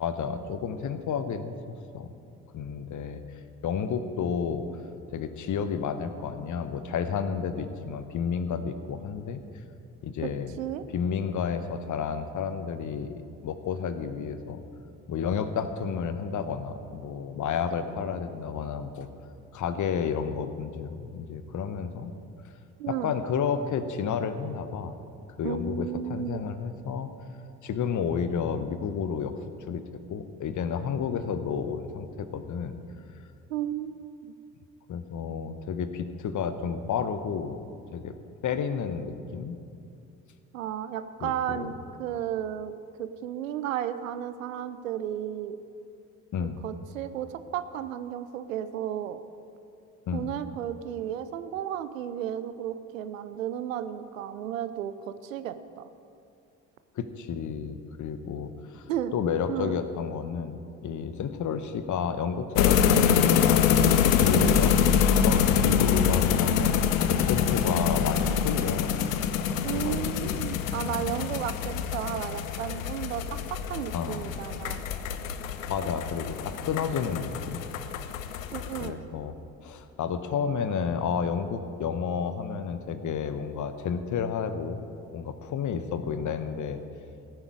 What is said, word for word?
맞아. 조금 생소하긴 했었어. 근데 영국도 되게 지역이 많을 거 아니야. 뭐 잘 사는 데도 있지만 빈민가도 있고 한데 이제 그치? 빈민가에서 자란 사람들이 먹고 살기 위해서 뭐 영역 다툼을 한다거나 뭐 마약을 팔아야 된다거나 뭐 가게 이런 거 문제로 이제 그러면서 약간 응, 그렇게 진화를 했나 봐. 그 영국에서 탄생을 해서 지금은 오히려 미국으로 역수출이 되고 이제는 한국에서도 온 상태거든. 응. 그래서 되게 비트가 좀 빠르고 되게 때리는 느낌? 어, 그리고 약간 그, 그 빈민가에 사는 사람들이 그 음, 거칠고 척박한 환경 속에서 돈을 음, 벌기 위해 성공하기 위해서 그렇게 만드는 음악이니까 아무래도 거치겠다. 그치. 그리고 또 응, 매력적이었던 거는 이 센트럴 씨가 영국 사람들이니까 빈민가에서 미국 음악이랑은 악센트가 많이 틀려. 그래가지고 음, 아, 나 영국 아티스트 알아. 약간 좀 더 빡빡한 아 느낌이잖아. 맞아. 그리고 딱 끊어지는 느낌. 응, 응, 그래서 나도 처음에는 아 영국 영어 하면은 되게 뭔가 젠틀하고 뭔가 품이 있어 보인다 했는데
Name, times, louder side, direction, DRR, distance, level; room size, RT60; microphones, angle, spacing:
voice 1, 0.0-1.6 1.9-2.1 2.5-3.2 3.6-4.6 5.1-9.4 10.0-10.6 10.9-14.6 15.1-19.1 19.5-22.1 22.9-24.9 25.4-27.1 27.6-29.4 29.7-29.8 30.1-32.8 34.9-37.6 37.9-38.2 38.4-39.6 41.2-41.7 46.3-46.6 50.1-50.3 57.0-58.8 59.1-63.7 64.1-64.9 65.2-66.8 67.1-69.0 69.7-70.4 73.9-74.3 75.7-77.6 78.8-79.3 79.6-84.8 85.1-86.8, left 7 dB, 50° left, 10 dB, 1.0 m, -31 dB
voice 2, 22.8-23.1 25.4-26.5 33.5-34.0 34.2-34.3 40.5-41.7 42.0-42.7 43.0-45.6 46.4-49.2 50.1-55.9 58.9-59.1 59.5-59.7 69.6-74.8 78.5-79.0, right 10 dB, 85° right, 12 dB, 0.6 m, -33 dB
sound 1, 62.6-78.9, left 7 dB, 85° left, 0.6 m, -25 dB
15.5 x 9.2 x 4.8 m, 2.5 s
hypercardioid pair, 50°, 39 cm